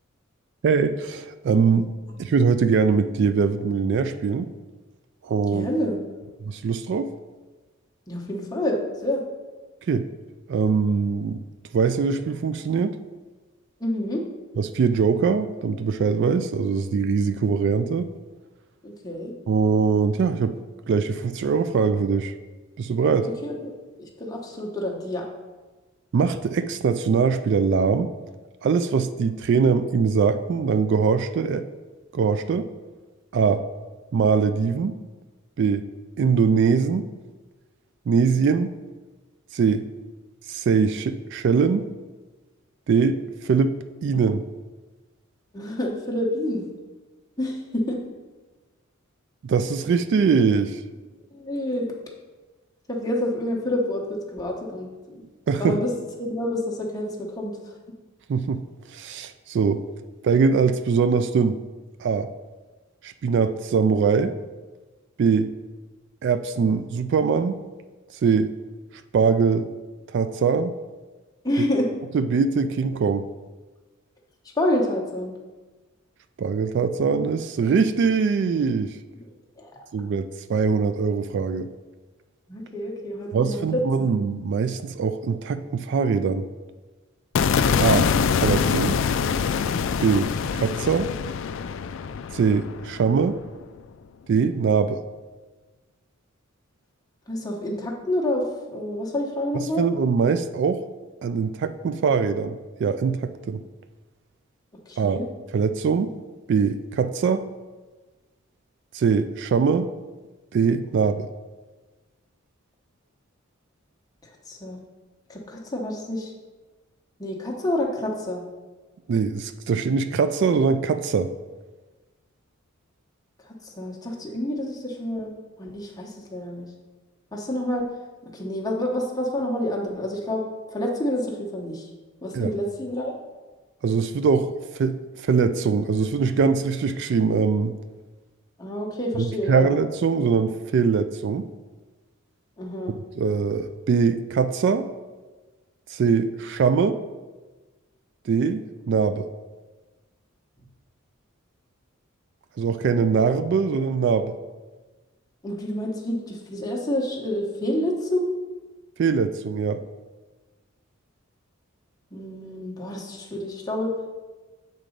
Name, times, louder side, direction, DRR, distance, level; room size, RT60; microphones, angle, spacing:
voice 1, 0.6-1.9 2.2-4.5 5.2-5.7 6.4-7.1 9.9-10.1 10.5-11.4 11.7-13.0 14.6-18.1 19.5-20.6 20.9-22.3 22.8-23.3 26.1-28.1 28.6-31.7 32.1-32.7 33.3-33.6 34.1-35.0 35.6-35.9 36.2-37.1 38.1-38.7 39.5-39.9 40.5-41.9 42.9-43.7 44.0-44.4 49.4-50.8 55.5-55.8 58.3-58.6 58.9-59.8 60.2-61.6 62.0-62.3 63.0-64.4 65.2-65.5 66.2-67.6 68.2-68.5 69.1-69.7 70.1-70.7 72.1-73.3 76.4-79.0 79.9-81.7 83.3-86.5 87.8-89.0 90.0-91.1 92.3-93.4 94.3-95.0 99.8-100.8 101.2-103.6 105.0-105.2 105.5-106.2 106.5-107.5 108.9-109.9 110.5-111.3 119.1-121.3 132.3-132.5 133.8-137.7 139.2-141.5 143.2-144.9 145.9-147.0 148.3-149.3 152.6-154.4 159.0-159.8, right 5 dB, 55° right, 11 dB, 0.3 m, -22 dB
voice 2, 5.5-6.0 8.1-9.2 13.8-14.2 18.8-19.3 23.2-23.7 24.0-25.2 45.5-46.7 47.4-48.0 51.3-51.9 52.9-55.2 55.6-55.9 56.2-57.7 71.4-71.9 74.5-75.3 79.6-79.7 82.5-84.1 97.3-99.9 104.9-105.3 114.2-114.8 115.3-116.3 117.2-118.4 123.4-125.3 125.6-126.7 127.3-127.9 128.2-130.4 130.7-131.9 132.2-133.2 138.6-139.8 142.6-142.9 155.4-158.3 162.1-164.1, left 1 dB, 20° left, -1 dB, 1.0 m, -28 dB
sound 1, 87.4-93.6, left 6 dB, 60° left, 0.3 m, -24 dB
7.5 x 4.0 x 5.1 m, 1.3 s
head